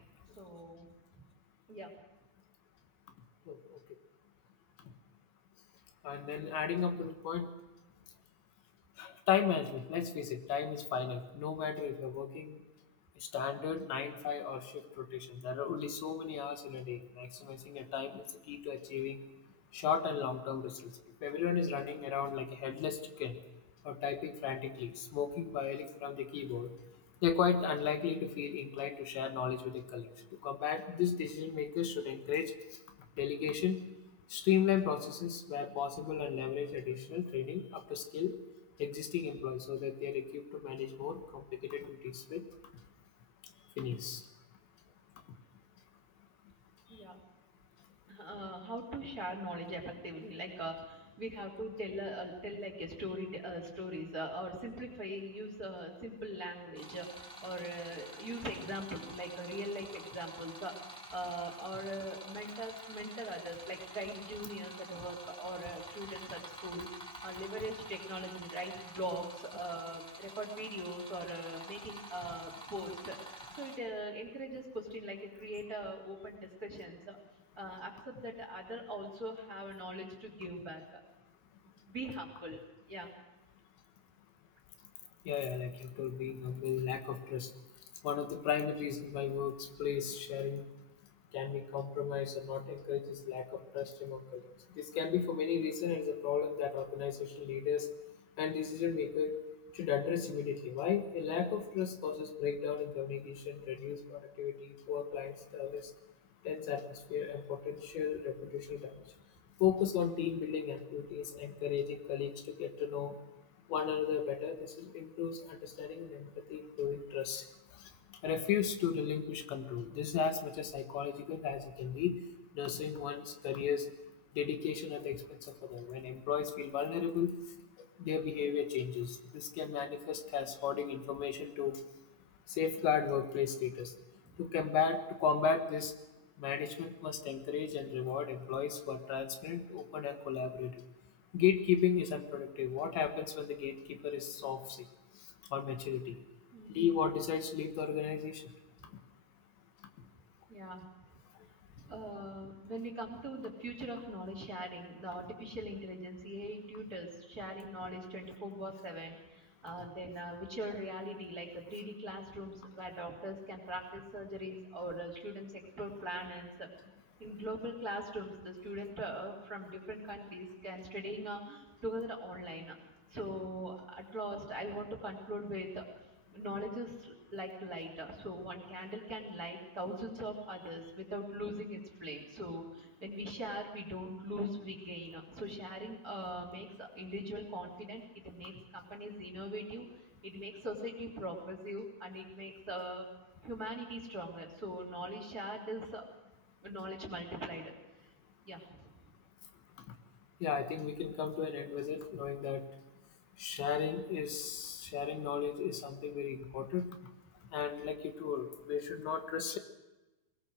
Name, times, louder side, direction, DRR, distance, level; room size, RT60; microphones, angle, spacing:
voice 1, 0.3-0.9 1.7-1.9 46.9-47.2 48.1-60.7 61.1-77.2 77.6-81.0 81.9-82.6 82.9-83.1 134.2-134.3 146.5-146.8 148.8-148.9 150.5-150.8 151.8-165.5 165.8-166.7 167.2-172.8 173.1-175.8 176.3-193.1 193.4-196.0 196.6-197.7 198.0-198.1 198.4-198.9, equal, 20° right, 2 dB, 3.0 m, -42 dB
voice 2, 3.5-3.8 6.0-7.5 9.0-12.6 13.2-19.2 19.7-20.9 21.2-23.4 23.8-26.7 27.2-30.1 30.4-32.8 33.2-33.8 34.3-38.4 38.8-42.5 43.8-44.2 46.9-47.0 85.2-87.5 88.0-90.7 91.3-97.9 98.4-99.4 99.7-105.9 106.4-109.1 109.6-113.2 113.7-122.2 122.5-123.9 124.3-127.4 127.8-131.8 132.5-134.0 134.4-135.9 136.4-140.8 141.3-144.9 145.1-146.2 146.7-148.5 199.9-200.0 200.4-202.6 203.4-207.0 207.5-209.6, left 8 dB, 70° left, 7 dB, 3.4 m, -35 dB
sound 1, 56.7-73.8, right 1 dB, 5° left, 0.9 m, -50 dB
22.5 x 21.0 x 6.3 m, 1.1 s
omnidirectional pair, 5.8 m